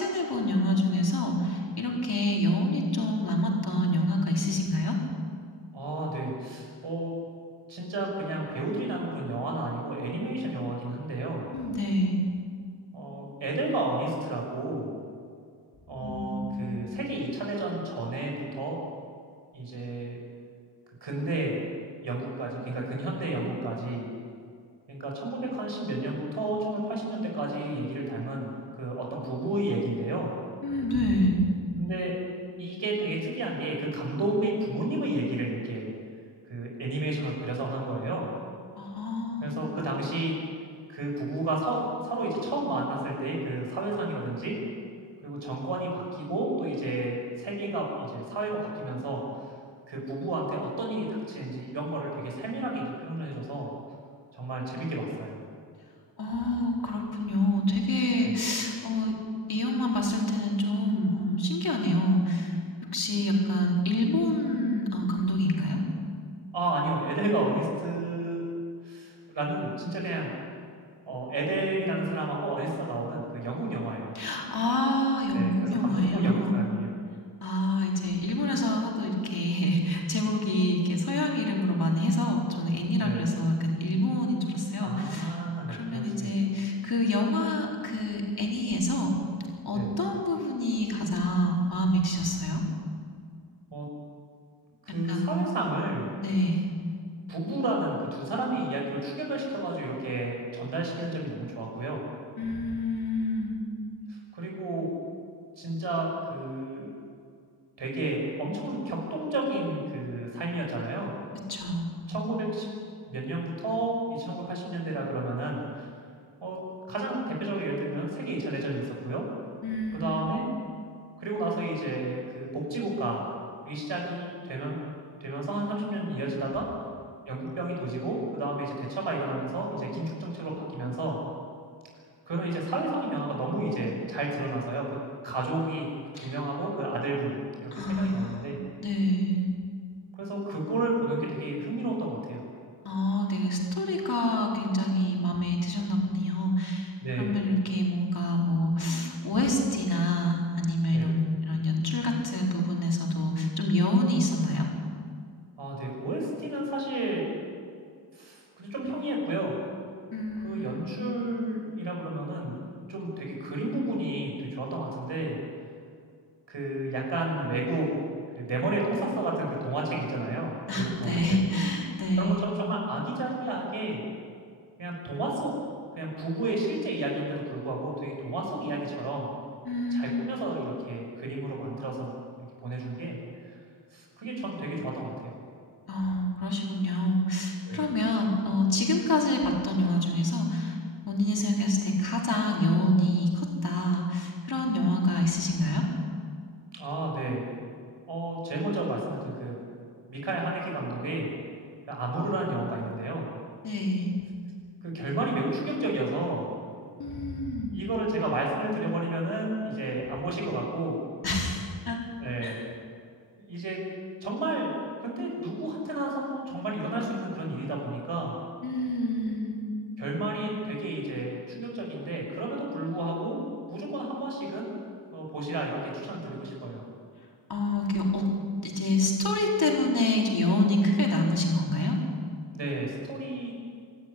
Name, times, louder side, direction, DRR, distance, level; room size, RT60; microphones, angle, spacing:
voice 1, 0.0-5.0 11.5-12.2 16.0-16.7 30.6-31.4 38.7-39.8 56.2-59.1 59.5-62.6 62.9-65.8 74.1-76.6 77.4-85.4 85.7-89.1 89.7-92.6 95.1-95.5 96.2-96.7 102.4-103.6 111.3-111.9 119.6-120.3 136.2-136.3 137.7-139.4 142.8-154.7 160.1-160.8 170.7-172.4 179.6-180.4 185.9-190.8 191.1-195.9 203.6-204.2 206.9-207.8 211.2-212.0 212.4-212.7 218.6-219.7 227.5-228.3 228.6-232.0, left 1 dB, 55° left, 0 dB, 4.3 m, -27 dB
voice 2, 5.7-7.1 7.7-11.5 12.9-14.9 15.9-18.8 19.5-20.2 21.0-21.6 22.0-24.1 24.9-30.3 31.7-32.1 32.6-35.9 36.5-38.3 39.4-40.4 40.9-44.6 45.2-49.4 49.9-53.7 54.3-55.4 58.2-58.4 66.5-68.5 68.8-70.3 71.1-74.2 75.3-76.9 83.0-83.3 84.8-86.3 89.7-89.9 93.7-93.9 94.8-96.1 97.3-102.0 104.1-104.9 105.6-106.9 107.8-111.1 112.1-112.7 113.1-115.9 116.4-116.6 116.9-119.2 119.9-120.4 121.2-123.2 123.6-124.9 125.2-126.7 127.3-131.2 132.3-135.0 135.2-135.9 136.1-137.4 137.6-138.6 140.2-142.4 147.0-147.3 150.9-151.1 155.6-157.3 158.1-159.6 160.4-162.5 162.9-165.4 166.5-167.9 168.4-171.4 172.2-174.0 174.8-175.5 176.0-179.3 179.9-182.1 182.6-183.2 183.4-183.6 183.9-185.3 187.7-187.8 196.7-197.4 198.1-199.6 200.1-201.3 201.9-203.2 204.8-206.5 207.7-211.0 212.2-212.6 213.5-213.8 214.2-214.7 215.0-218.4 220.0-223.4 223.7-224.7 225.1-226.8 232.5-233.5, right 2 dB, 70° right, 0 dB, 6.6 m, -31 dB
25.0 x 14.0 x 9.9 m, 2.2 s
wide cardioid pair, 120°, 45 cm